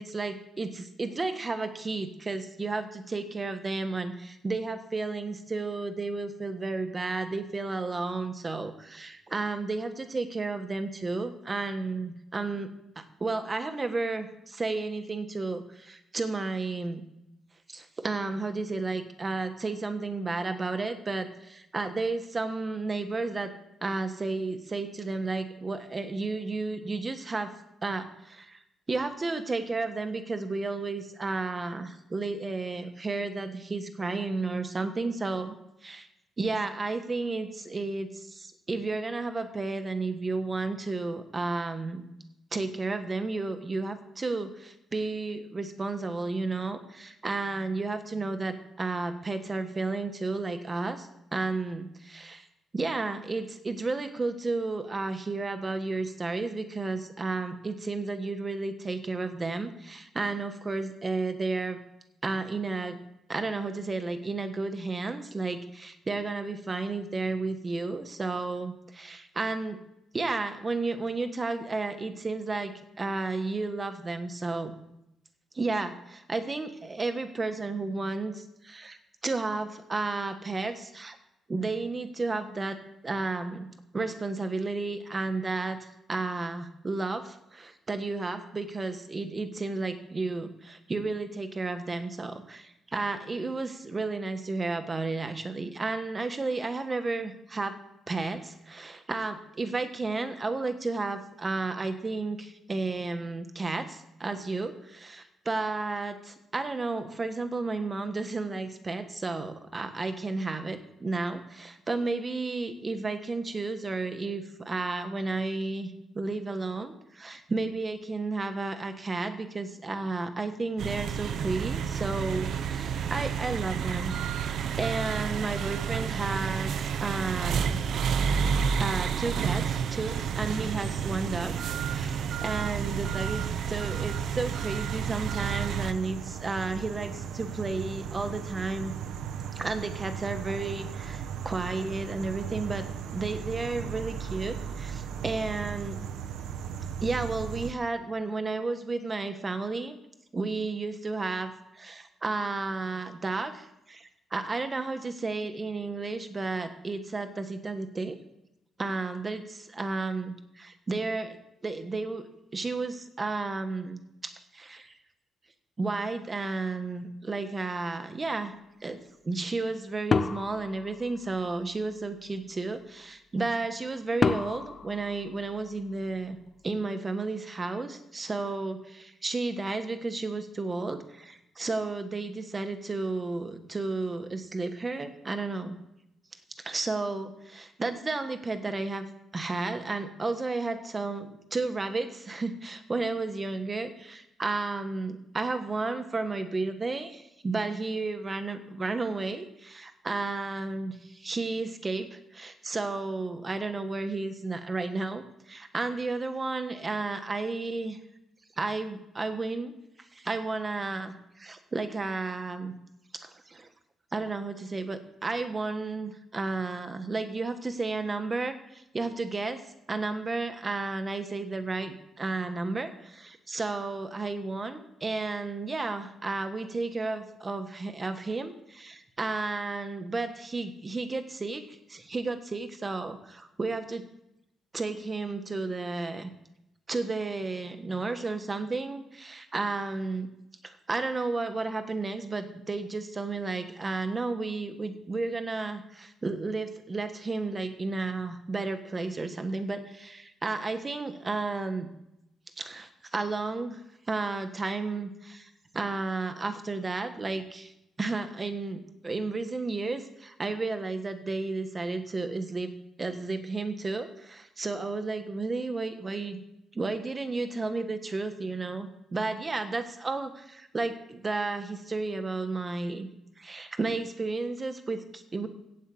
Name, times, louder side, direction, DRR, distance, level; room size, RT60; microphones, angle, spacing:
voice 1, 0.0-12.7 13.0-17.0 17.7-23.5 23.8-27.5 27.8-28.6 28.9-35.5 35.8-36.1 36.4-42.1 42.5-52.5 52.7-61.8 62.2-63.0 63.3-69.8 70.1-74.7 75.5-79.0 79.2-81.2 81.5-83.7 83.9-97.8 98.1-127.8 128.8-138.9 139.5-142.8 143.1-146.0 147.0-150.0 150.3-158.2 158.8-164.9 165.8-168.5 168.8-176.4 176.6-185.8 186.6-189.1 189.3-208.0 208.6-209.7 210.1-212.7 213.1-213.7 214.1-219.6 219.9-234.0 234.7-236.3 236.9-240.3 240.6-251.9 252.6-253.8 254.1-257.7 258.0-262.7 263.0-266.4 266.7-273.1 273.4-275.5, right 3 dB, 20° right, 8 dB, 1.2 m, -32 dB
sound 1, 120.8-135.9, right 7 dB, 55° right, 0.6 m, -30 dB
sound 2, 130.1-147.7, right 8 dB, 80° right, 1.0 m, -37 dB
sound 3, 170.1-171.6 174.2-176.0, left 5 dB, 30° left, 0.5 m, -30 dB
15.5 x 5.5 x 8.5 m, 0.86 s
cardioid pair, 165°, 0 cm